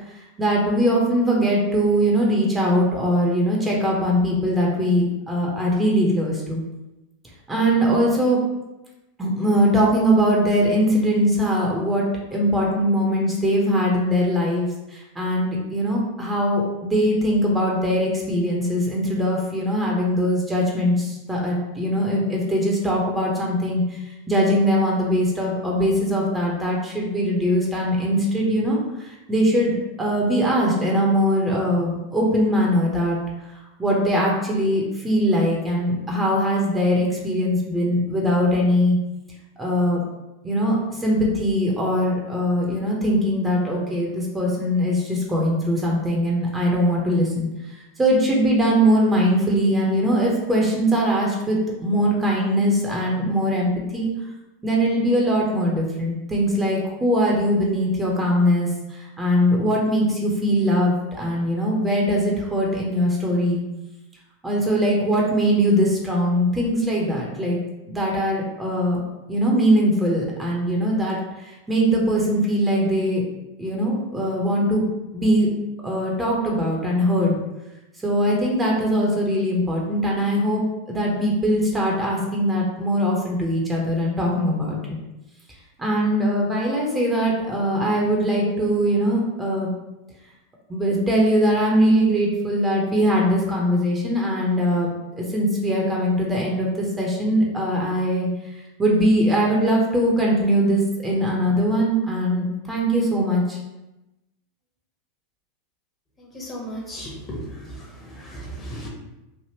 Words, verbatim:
that we often forget to, you know, reach out or, you know, check up on people that we uh, are really close to. And also, uh, talking about their incidents, uh, what important moments they've had in their lives, and you know how they think about their experiences instead of you know having those judgments that uh, you know if, if they just talk about something, judging them on the basis of or basis of that, that should be reduced, and instead you know they should uh, be asked in a more uh, open manner that what they actually feel like and how has their experience been without any uh, you know sympathy or uh, you know thinking that okay, this person is just going through something and I don't want to listen. So it should be done more mindfully, and you know if questions are asked with more kindness and more empathy, then it'll be a lot more different. Things like who are you beneath your calmness, and what makes you feel loved, and you know where does it hurt in your story, also like what made you this strong, things like that, like that are uh, you know meaningful, and you know that make the person feel like they you know uh, want to be uh, talked about and heard. So I think that is also really important, and I hope that people start asking that more often to each other and talking about it. And uh, while I say that, uh, I would like to you know uh, but tell you that I'm really grateful that we had this conversation. And uh, since we are coming to the end of this session, uh, I would be I would love to continue this in another one. And thank you so much. Thank you so much.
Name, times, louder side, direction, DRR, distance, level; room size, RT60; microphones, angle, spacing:
voice 1, 0.4-6.6 7.5-8.4 9.2-12.0 12.3-23.8 24.3-33.2 33.8-39.0 39.6-40.0 40.4-47.5 48.0-54.1 54.6-63.6 64.4-67.6 67.9-69.0 69.3-73.2 73.6-74.9 75.1-75.5 75.8-77.4 78.0-85.0 85.8-89.7 90.7-94.9 95.2-98.3 98.8-103.6, equal, 15° right, -3 dB, 0.9 m, -21 dB
voice 2, 106.3-107.5 108.0-108.9, equal, 30° left, -2 dB, 1.0 m, -35 dB
3.3 x 2.4 x 2.9 m, 0.97 s
hypercardioid pair, 100°, 0 cm